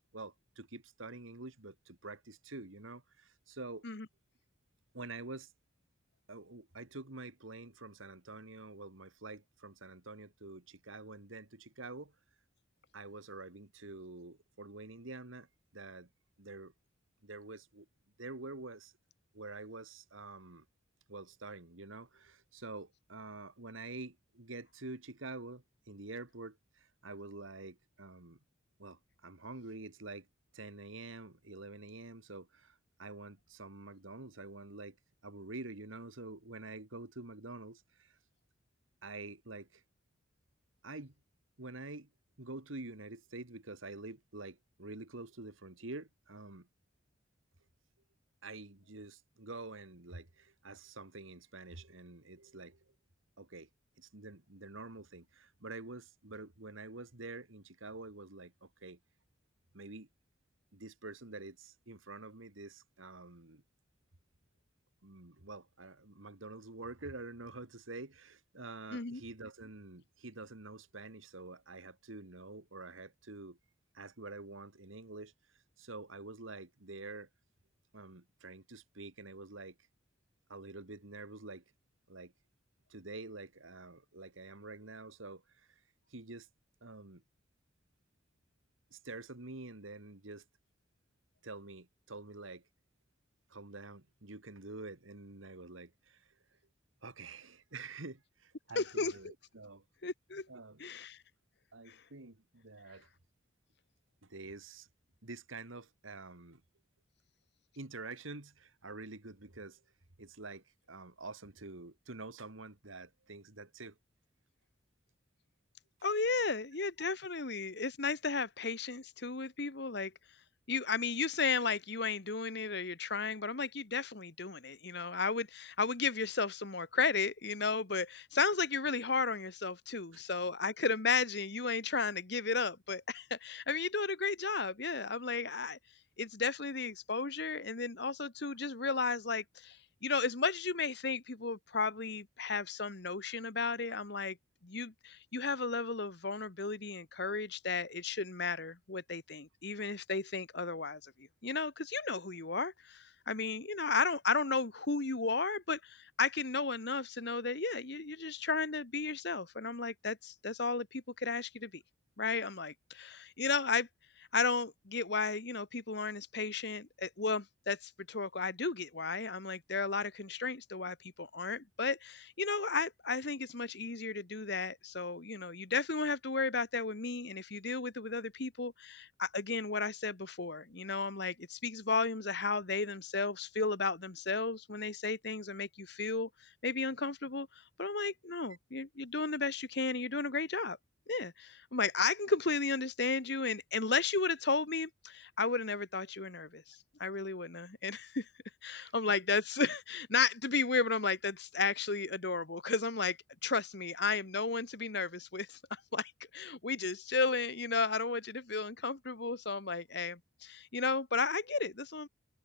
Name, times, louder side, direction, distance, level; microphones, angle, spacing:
voice 1, 0.1-3.9 4.9-5.5 6.3-12.1 12.9-15.5 15.7-16.1 16.4-16.7 17.2-17.9 18.2-18.9 19.3-20.6 21.1-28.4 28.8-30.3 30.5-35.0 35.2-38.1 39.0-39.8 40.8-41.1 41.6-42.1 42.4-46.7 48.4-52.8 53.4-53.7 54.0-59.0 59.7-60.1 60.7-63.6 65.0-73.6 73.9-75.3 75.8-77.3 77.9-79.8 80.5-81.6 82.1-82.3 82.9-85.7 86.1-86.5 86.8-87.2 88.9-90.4 91.4-92.6 93.5-96.2 97.0-99.8 100.5-100.9 101.7-103.1 104.3-104.9 105.2-106.6 107.8-109.8 110.2-114.0 130.1-130.2 198.8-198.9, right 3 dB, 90° right, 2.4 m, -47 dB
voice 2, 98.7-99.1 100.0-100.4 100.8-101.2 116.0-120.1 120.7-135.8 136.2-139.8 140.0-144.4 144.6-151.0 151.4-161.7 162.2-163.9 164.3-186.3 186.6-187.5 187.8-190.8 191.1-196.6 197.0-198.2 198.6-203.2 203.4-212.1, left 4 dB, 55° left, 1.2 m, -33 dB
head